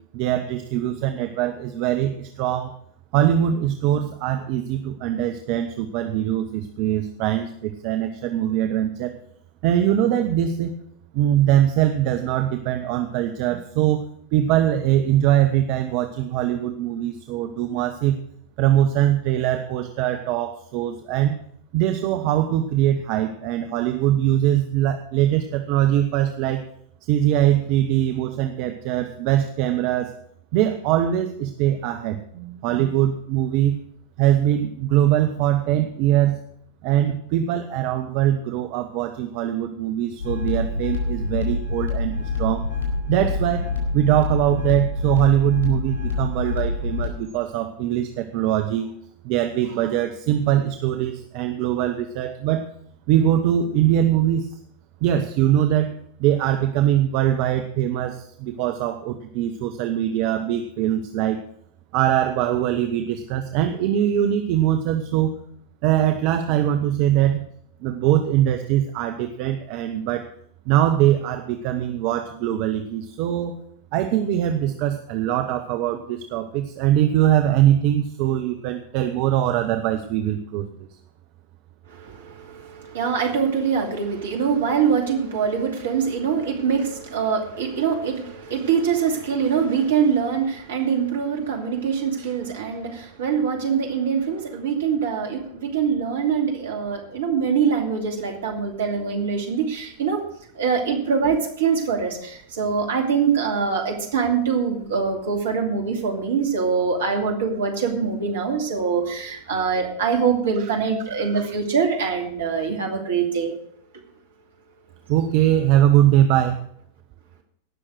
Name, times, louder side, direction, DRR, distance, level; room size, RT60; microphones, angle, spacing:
voice 1, 0.1-2.7 3.1-9.1 9.6-10.7 11.1-18.2 18.6-21.4 21.7-26.6 27.0-30.2 30.5-33.8 34.2-36.4 36.8-42.7 43.1-48.9 49.2-52.7 53.1-54.5 55.0-61.4 61.9-65.4 65.8-67.5 67.8-70.3 70.7-73.6 73.9-80.9 109.0-109.1 110.6-110.7 111.2-111.5 115.1-116.6, right 11 dB, 45° right, 7 dB, 0.8 m, -22 dB
sound 1, 40.2-47.1, left 3 dB, 60° left, 4.3 m, -26 dB
voice 2, 81.9-100.2 100.6-113.5, right 6 dB, 60° right, 2 dB, 2.4 m, -24 dB
17.5 x 6.3 x 6.2 m, 0.66 s
figure-of-eight pair, 90°, 0 cm